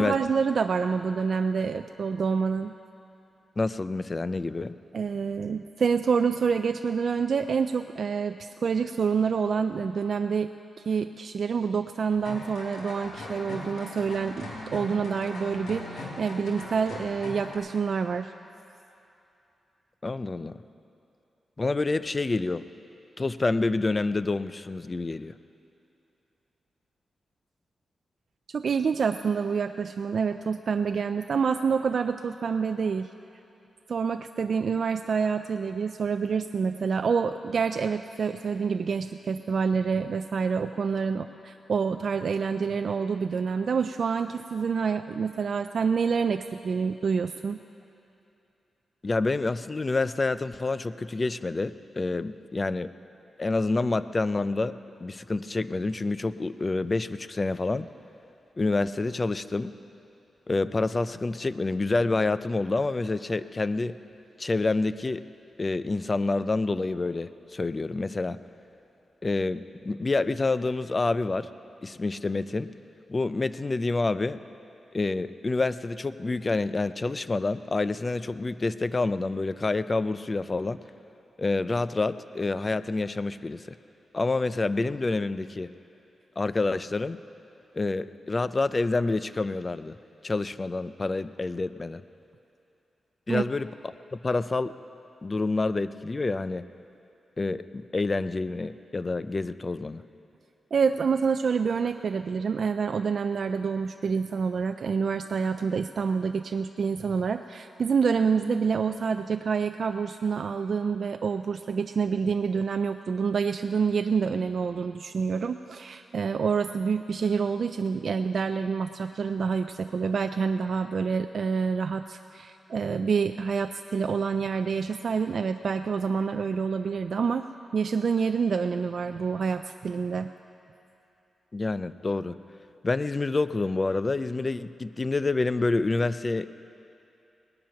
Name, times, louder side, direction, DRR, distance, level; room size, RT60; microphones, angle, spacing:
voice 1, 0.0-2.7 4.9-10.5 10.9-18.3 28.5-33.1 33.9-47.6 93.3-93.4 100.7-127.4 127.7-130.3, right 5 dB, 55° right, 8 dB, 0.3 m, -27 dB
voice 2, 3.6-4.8 20.0-20.6 21.6-22.7 23.2-25.3 49.0-52.9 53.4-57.9 58.6-59.7 60.5-64.0 64.4-65.3 65.6-68.4 69.2-71.5 71.8-72.7 73.1-74.4 74.9-80.8 81.4-83.8 84.1-85.7 86.4-87.2 87.7-90.0 90.2-92.0 93.3-94.7 95.2-96.7 97.4-100.0 131.5-132.4 132.8-136.5, left 3 dB, 25° left, 13 dB, 0.3 m, -28 dB
sound 1, 12.1-17.6, left 1 dB, 90° left, 3.8 m, -39 dB
18.5 x 10.5 x 5.8 m, 2.8 s
wide cardioid pair, 140°, 0 cm